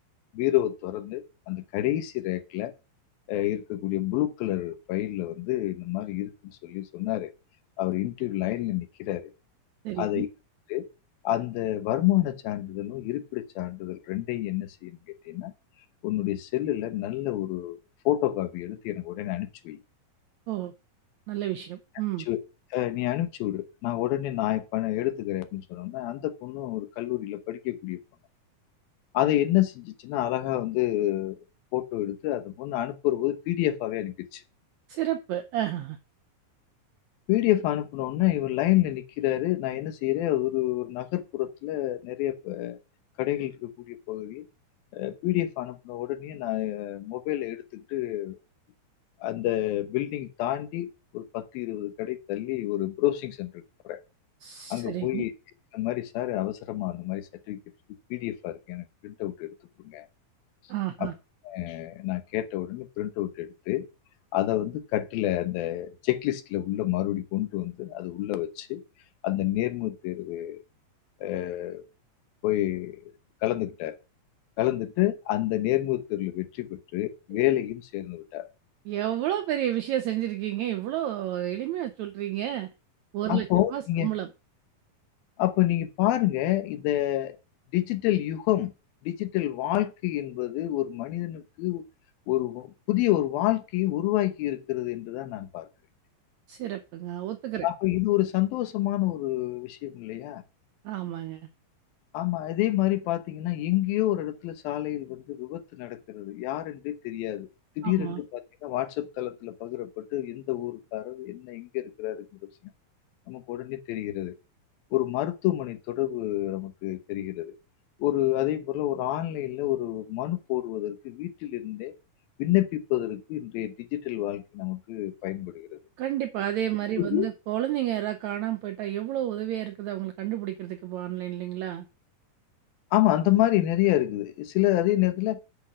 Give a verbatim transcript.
பீரோவ தொறந்து அந்த கடைசி ரேக்ல அ இருக்கக்கூடிய ப்ளூ கலர் ஃபைல்ல வந்து இந்த மாரி இருக்குன்னு சொல்லி சொன்னாரு. அவரு இன்டர்வியூ லைன்ல நிக்கிறாரு. அதை சரிங்க. எடுத்துட்டு அந்த வருமான சான்றிதழும், இருப்பிடச் சான்றிதழ் ரெண்டையும் என்ன செய்யணும்னு கேட்டீங்கன்னா, உன்னுடைய செல்லுல நல்ல ஒரு ஃபோட்டோ காப்பி எடுத்து எனக்கு உடனே அனுப்பிச்சு வை. ஓ! நல்ல விஷயம். ம். அனுப்பிச்சு அ நீ அனுப்பிச்சு விடு. நான் உடனே நான் இப்ப நான் எடுத்துக்கிறேன் அப்படின்னு சொன்னோனே, அந்த பொண்ணும் ஒரு கல்லூரியில படிக்கக்கூடிய பொண்ணு. அதை என்ன செஞ்சுச்சுன்னா, அழகா வந்து ஃபோட்டோ எடுத்து அந்த பொண்ணு அனுப்பும்போது பிடிஎஃப்பாவே அனுப்பிருச்சு. சிறப்பு. ஆஹ. பிடிஎஃப் அனுப்புனோனே இவர் லைன்ல நிக்கிறாரு. நான் என்ன செய்றேன், ஒரு ஒரு நகர்ப்புறத்துல நெறைய ப கடைகள் இருக்கக்கூடிய பகுதி. அ பிடிஎஃப் அனுப்புன உடனே நான் மொபைல எடுத்துக்கிட்டு அந்த பில்டிங் தாண்டி ஒரு பத்து, இருபது கடை தள்ளி ஒரு ப்ரௌசிங் சென்டருக்கு போறேன். அங்க போய் சரிங்க. இந்த மாரி சார் அவசரமா அந்த மாரி சர்டிபிகேட் பிடிஎஃப்பா இருக்கு. எனக்கு பிரிண்ட் அவுட் எடுத்து குடுங்க. ஆஹா. அப்படின்னு நான் கேட்ட உடனே பிரிண்ட் அவுட் எடுத்து, அத வந்து கட்டுல அந்த செக்லிஸ்ட்ல உள்ள மறுபடியும் கொண்டு வந்து அத உள்ள வச்சு, அந்த நேர்முகத் தேர்வு அ போய் கலந்துக்கிட்டார். கலந்துட்டு அந்த நேர்முகத் தேர்வுல வெற்றி பெற்று வேலையும் சேர்ந்து விட்டார். எவ்வளோ பெரிய விஷயம் செஞ்சிருக்கீங்க. எவ்வளோ எளிமையா சொல்றீங்க. அப்போ ஒரு லட்சம் ரூபாய் நீங்க சம்பளம். அப்ப நீங்க பாருங்க, இந்த டிஜிட்டல் யுகம், டிஜிட்டல் வாழ்க்கை என்பது ஒரு மனிதனுக்கு ஒரு புதிய ஒரு வாழ்க்கையை உருவாக்கி இருக்கிறது என்று தான் நான் பார்க்கிறேன். சிறப்புங்க. ஒத்துக்கிறேன். அப்ப இது ஒரு சந்தோஷமான ஒரு விஷயம் இல்லையா? ஆமாங்க. ஆமா. அதே மாரி பார்த்தீங்கன்னா, எங்கேயோ ஒரு இடத்துல சாலையில் வந்து விபத்து நடக்கிறது. யார் என்றே தெரியாது. ஆமா. திடீரென்று பார்த்தீங்கன்னா, WhatsApp தளத்தில பகிரப்பட்டு எந்த ஊருக்காரர், என்ன எங்க இருக்கிறாருங்கிற விஷயம் நமக்கு உடனே தெரிகிறது. ஒரு மருத்துவமனை தொடர்பு நமக்கு தெரிகிறது. ஒரு அதேபோல ஒரு ஆன்லைன்ல ஒரு மனு போடுவதற்கு வீட்டில் இருந்தே விண்ணப்பிப்பதற்கு இன்றைய டிஜிட்டல் வாழ்க்கை நமக்கு பயன்படுகிறது. கண்டிப்பா. அதே மாரி வந்து குழந்தைங்க யாராவது காணாம போயிட்டா எவ்வளோ உதவியா இருக்குது அவங்கள கண்டுபிடிக்கிறதுக்கு இப்போ ஆன்லைன் இல்லைங்களா? ஆமா. அந்த மாரி நெறைய இருக்குது. சில அதே நேரத்துல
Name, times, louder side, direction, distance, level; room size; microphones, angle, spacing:
voice 1, 0.3-2.7 3.3-7.3 7.8-9.3 10.0-10.3 10.7-10.8 11.2-15.0 15.3-15.5 16.0-17.8 18.1-19.8 22.3-22.4 22.7-28.0 29.1-31.4 31.7-34.4 37.3-42.8 43.2-44.4 44.9-48.4 49.2-50.9 51.1-53.5 53.8-54.0 54.7-55.3 55.7-57.6 58.1-59.5 59.8-60.1 61.0-61.1 61.5-63.8 64.3-68.8 69.2-70.6 71.2-71.8 72.4-73.0 73.4-73.9 74.6-78.5 83.3-84.1 85.4-87.4 87.7-88.7 89.0-91.8 92.3-95.7 97.6-100.4 102.1-107.5 107.8-112.3 113.3-114.3 114.9-117.6 118.0-121.9 122.4-125.8 127.1-127.3 132.9-135.4, left 15 dB, 80° left, 2.8 m, -28 dB
voice 2, 9.8-10.3 20.5-20.7 21.3-22.3 34.9-36.0 54.4-55.3 60.7-61.1 77.3-77.4 78.8-82.7 83.1-84.3 96.5-97.7 100.8-101.5 107.8-108.2 126.0-131.9, right 12 dB, 85° right, 1.6 m, -31 dB
8.1 x 6.5 x 6.2 m
omnidirectional pair, 4.2 m